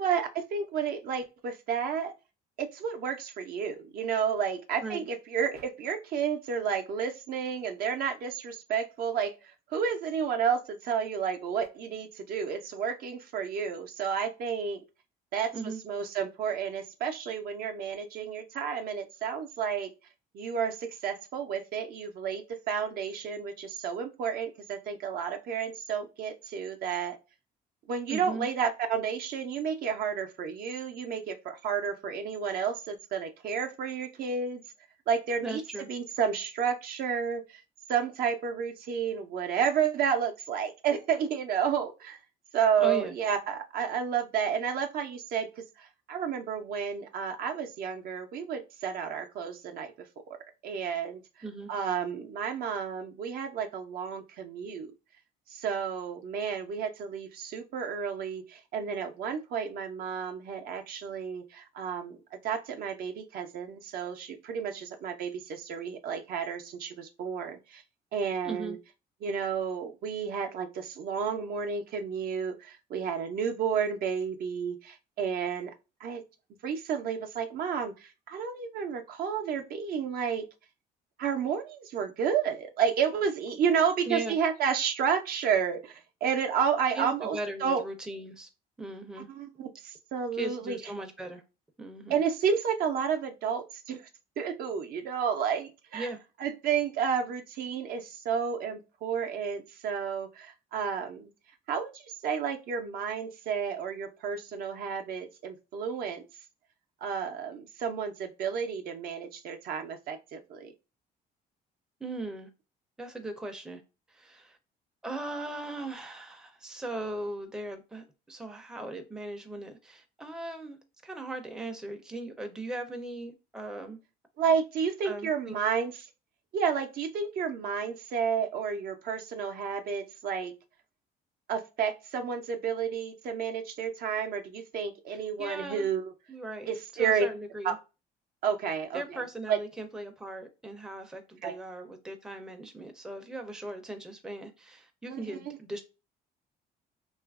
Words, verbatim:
But I think when it like with that, it's what works for you. You know, like I Right. think if your if your kids are like listening and they're not disrespectful, like who is anyone else to tell you like what you need to do? It's working for you. So I think that's Mhm. what's most important, especially when you're managing your time. And it sounds like you are successful with it. You've laid the foundation, which is so important because I think a lot of parents don't get to that when you don't Mhm. lay that foundation, you make it harder for you. You make it for harder for anyone else that's going to care for your kids. Like there That's needs to true. be some structure, some type of routine, whatever that looks like, you know. Oh, So yeah. yeah, I, I love that, and I love how you said because I remember when uh, I was younger, we would set out our clothes the night before, and Mhm. um, my mom, we had like a long commute. So, man, we had to leave super early. And then at one point, my mom had actually um, adopted my baby cousin. So she pretty much is my baby sister. We like had her since she was born. And, Mhm. you know, we had like this long morning commute. We had a newborn baby. And I had recently was like, Mom, I don't even recall there being like our mornings were good. Like, it was e you know, because Yeah. we had that structure, and it all I Kids do almost better with don't routines. Mhm. Kids do absolutely, so much better. Mhm. and it seems like a lot of adults do too, you know, like, Yeah. I think, uh, routine is so important, so, um, how would you say, like, your mindset or your personal habits influence, um, someone's ability to manage their time effectively? Mm. That's a good question. Uh, so there, but so how would it manage when it, um, it's kind of hard to answer. Can you, uh, do you have any, um, Like, do you think um, your things? minds yeah, like, do you think your mindset or your personal habits, like, affect someone's ability to manage their time, or do you think anyone Yeah, who you're right. is To a serious certain about degree, okay, their okay, like personality can play a part in how effective they okay. are with their time management. So if you have a short attention span, you can get Mhm.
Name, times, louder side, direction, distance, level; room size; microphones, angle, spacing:
voice 1, 0.0-2.1 2.6-9.3 9.7-14.8 15.3-15.5 15.8-19.9 20.3-27.2 27.9-34.6 35.1-35.6 35.9-37.6 37.9-42.2 42.5-45.5 45.8-49.9 50.6-51.2 51.7-54.9 55.5-67.8 68.1-68.8 69.2-75.7 76.0-76.2 76.6-80.5 81.2-87.8 89.3-90.8 92.1-94.0 94.4-96.1 96.4-101.3 101.7-106.2 107.0-110.7 124.4-126.0 126.5-130.6 131.5-136.0 136.7-137.3 137.6-137.7 138.4-139.2 139.5-139.6 141.4-141.5 145.1-145.6, right 7 dB, 60° right, 0.5 m, -31 dB
voice 2, 28.1-28.5 35.4-35.9 42.8-43.1 51.4-51.7 68.4-68.8 84.1-84.4 86.9-88.5 88.8-89.3 90.3-91.4 91.8-92.2 95.9-96.2 112.0-112.5 113.0-113.8 114.1-114.6 115.0-124.0 125.0-125.3 135.4-135.9 136.3-137.8 138.9-145.8, right 2 dB, 5° right, 0.4 m, -38 dB
2.8 x 2.4 x 2.3 m
cardioid pair, 110°, 17 cm